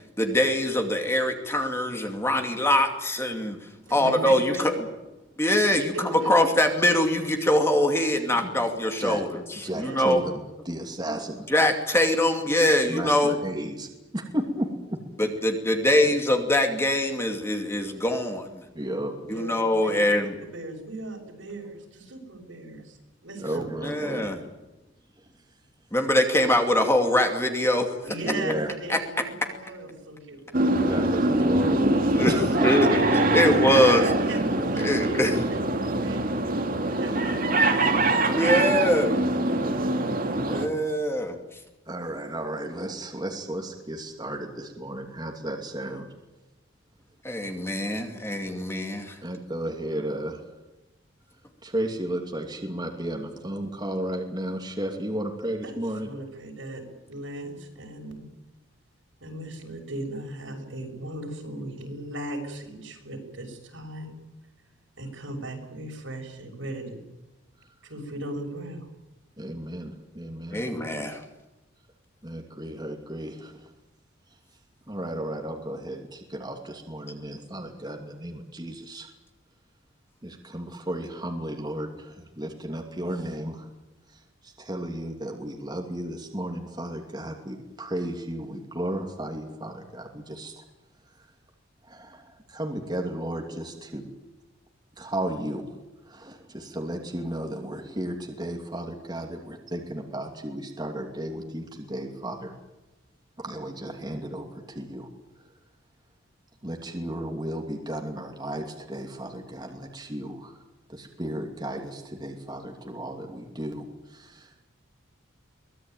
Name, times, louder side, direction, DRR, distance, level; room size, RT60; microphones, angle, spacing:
voice 1, 0.2-3.6 3.9-4.7 5.4-10.2 11.5-13.4 15.2-18.6 19.3-20.3 23.8-24.4 25.9-27.9 28.9-29.0 32.2-32.3 32.6-33.0 33.3-34.4 34.8-35.4 38.3-39.1 40.5-41.4 47.2-49.2 70.5-71.2, left 1 dB, 15° left, 4 dB, 2.5 m, -23 dB
voice 2, 3.7-4.8 5.6-6.3 9.7-10.1 15.7-16.0 19.2-19.9 20.2-23.0 23.2-23.7 28.0-30.5 32.6-36.2 36.9-38.0 55.6-58.3 59.2-64.2 65.0-67.0 67.8-68.9, right 1 dB, 70° right, 3 dB, 6.4 m, -38 dB
voice 3, 9.6-10.4 10.6-11.5 12.7-15.0 18.7-19.3 23.4-24.3 28.2-28.7 30.8-32.0 32.2-33.2 34.5-34.6 38.8-39.3 40.9-41.0 41.9-46.1 49.2-50.4 51.6-56.1 56.6-56.7 69.4-70.7 72.2-73.7 74.9-79.1 80.2-83.7 84.1-90.6 91.1-91.3 91.8-94.1 95.0-95.6 96.0-102.5 103.4-105.1 106.6-110.6 110.9-114.7, right 1 dB, 20° right, 2 dB, 2.7 m, -34 dB
sound 1, 30.5-40.7, right 2 dB, 45° right, 2.3 m, -24 dB
23.5 x 19.0 x 9.2 m, 1.0 s
head